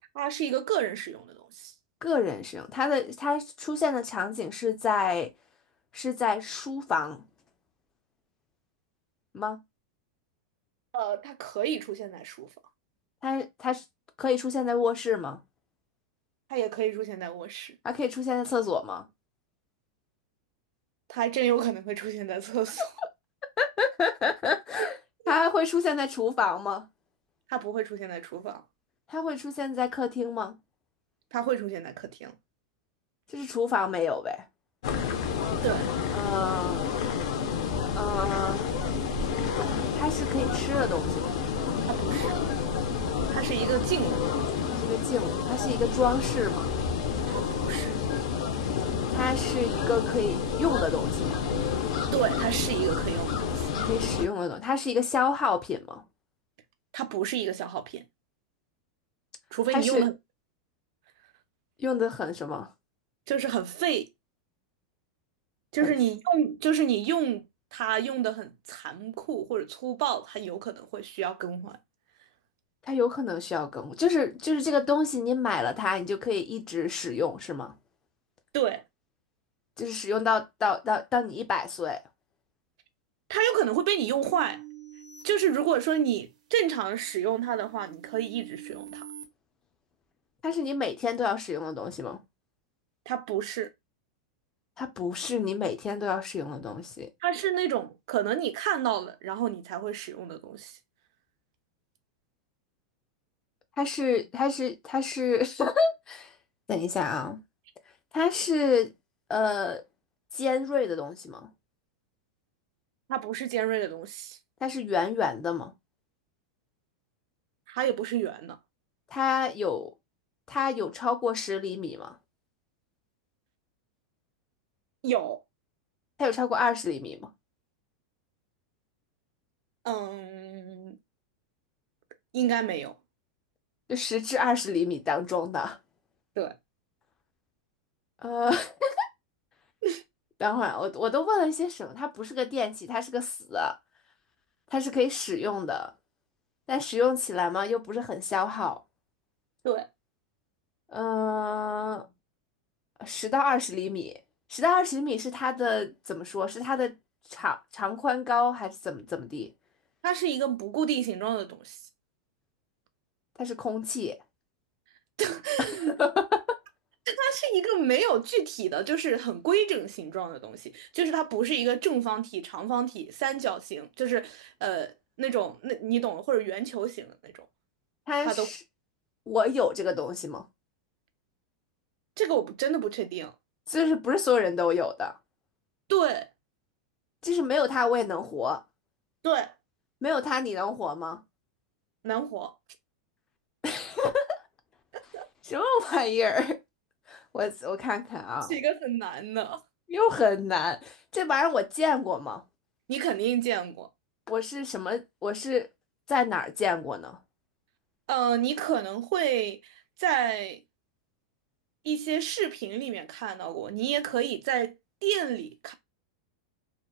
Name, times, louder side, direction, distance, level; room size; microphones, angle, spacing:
voice 1, 0.1-1.7 10.9-12.5 16.5-17.7 21.1-22.9 25.2-25.3 27.5-28.6 31.3-32.3 35.6-35.9 41.9-42.4 43.3-44.2 47.3-47.9 52.1-53.7 56.9-58.0 59.5-60.1 63.3-64.1 65.7-67.4 67.7-71.8 78.5-78.8 83.3-84.6 85.2-89.0 93.1-93.7 97.2-100.7 113.1-114.4 117.7-118.6 125.0-125.4 129.8-131.0 132.3-132.9 136.4-136.5 139.8-140.0 149.6-149.9 160.0-161.8 165.2-166.0 167.1-177.3 178.2-178.5 182.2-183.3 185.9-186.3 189.2-189.5 192.0-192.5 194.9-195.3 198.5-199.6 202.9-203.9 208.1-209.6 210.0-210.6 211.8-214.7 215.0-215.7, right 11 dB, 55° right, 0.5 m, -29 dB
voice 2, 2.0-5.3 5.9-7.2 9.3-9.6 13.2-13.8 14.2-15.4 17.8-19.1 22.8-22.9 23.6-25.0 25.3-26.8 29.1-30.6 33.3-34.4 36.1-36.9 38.0-38.7 39.4-41.4 44.7-46.7 49.1-51.4 53.9-56.0 59.7-60.0 61.8-62.7 65.8-65.9 72.9-77.7 79.8-82.0 90.4-92.2 94.8-97.1 103.8-106.3 106.7-107.4 108.1-108.9 109.3-109.8 110.3-111.5 114.6-115.7 119.1-119.9 120.5-122.1 126.2-127.3 133.9-135.8 138.2-139.1 140.4-143.7 144.7-145.9 146.7-148.8 150.9-152.0 153.0-154.1 154.5-156.9 157.3-159.5 163.4-164.2 165.6-165.7 166.0-166.6 178.1-178.6 179.3-180.4 183.7-185.1 187.2-188.6 190.0-191.2 193.6-194.4 195.4-196.6 197.1-198.5 199.9-202.4 204.3-205.7 206.1-207.2, left 6 dB, 20° left, 0.4 m, -28 dB
sound 1, 34.8-54.3, left 6 dB, 70° left, 0.5 m, -29 dB
sound 2, 84.2-86.2 86.7-89.3, right 13 dB, 85° right, 0.8 m, -46 dB
2.8 x 2.1 x 2.2 m
supercardioid pair, 160°, 3 cm